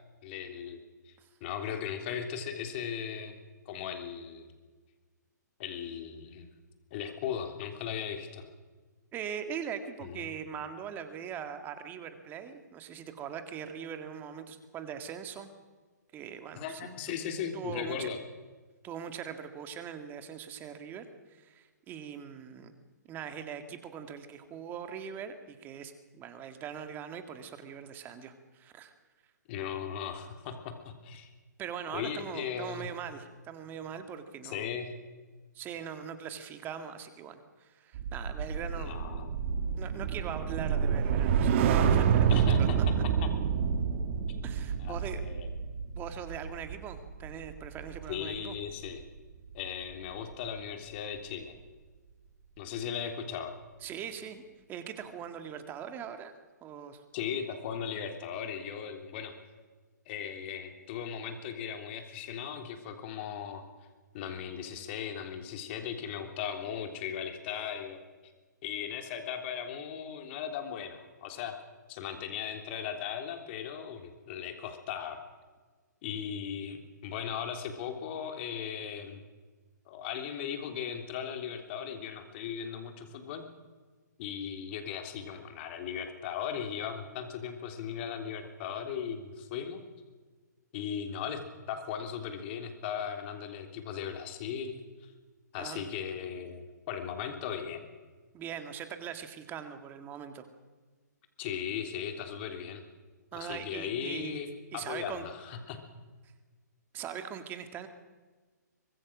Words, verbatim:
El- no, creo que nunca he visto ese, ese como el, el, el escudo, nunca lo había visto. Eh, es el equipo que Mm. mandó a la B a, a River Plate. No sé si te acordás que River en un momento fue al descenso, que bueno, sí, Ah, sí, sí, sí, tuvo mucha, recuerdo. tuvo mucha repercusión en el descenso ese de River. Y, mm, y nada, es el equipo contra el que jugó River y que es, bueno, Belgrano le ganó y por eso River descendió. No. Pero bueno, ahora Oye, estamos, estamos medio eh, mal, estamos medio mal porque no, sí, sí, no, no clasificamos, así que bueno, nada, Belgrano, no. no, no quiero hablar de Belgrano, si no vamos a perder. ¿Vos, de, Ah, vos sos de algún equipo? ¿Tenés preferencia por algún sí, equipo? sí. Eh, me gusta la Universidad de Chile. No sé si la he escuchado. Sí, sí. Eh, ¿qué estás jugando Libertadores ahora? ¿O... Sí, está jugando a Libertadores. Yo, bueno, eh, tuve un momento que era muy aficionado, que fue como dos mil dieciséis, dos mil diecisiete, que me gustaba mucho, iba al estadio. Y en esa etapa era muy, no era tan bueno. O sea, se mantenía dentro de la tabla, pero le costaba. Y bueno, ahora hace poco eh, alguien me dijo que entró a la Libertadores y yo no estoy viviendo mucho fútbol. Y yo quedé así como, nada, Libertadores, y llevamos tanto tiempo sin ir a las Libertadores y fuimos. Y no, le está jugando súper bien, está ganándole equipos de Brasil. Así Ah, que por el momento bien. bien, o sea, está clasificando por el momento. Sí, sí, está súper bien. Ah, Así que y, ahí y, y sabes apoyando. con, sabes con quién están.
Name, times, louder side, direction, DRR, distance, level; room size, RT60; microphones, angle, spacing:
voice 1, 0.2-1.1 1.4-3.4 3.6-4.5 5.6-6.5 6.9-8.4 10.0-10.3 16.5-18.2 29.5-31.3 31.9-32.9 34.4-35.0 38.8-39.3 42.3-42.9 43.2-43.3 44.3-44.4 44.8-45.5 48.1-49.0 49.5-51.6 52.6-53.5 57.1-59.3 60.0-63.6 64.1-68.0 68.6-71.6 71.9-75.2 76.0-79.2 79.9-83.4 84.2-89.8 90.7-94.8 95.5-97.9 101.4-102.8 103.3-105.8, left 8 dB, 35° left, 5 dB, 3.3 m, -37 dB
voice 2, 9.1-15.5 16.1-16.8 17.5-18.1 18.8-22.8 23.1-28.9 31.6-34.7 35.5-38.9 39.8-42.7 44.4-45.4 46.0-48.5 53.8-54.4 54.7-56.3 56.6-57.0 95.6-95.8 98.3-100.5 103.3-104.4 104.7-105.3 106.9-107.9, right 8 dB, 20° right, 8 dB, 2.1 m, -41 dB
sound 1, 37.9-48.4 48.7-49.0, right 7 dB, 40° right, 2.0 m, -28 dB
24.0 x 20.5 x 6.3 m, 1.4 s
hypercardioid pair, 140°, 10 cm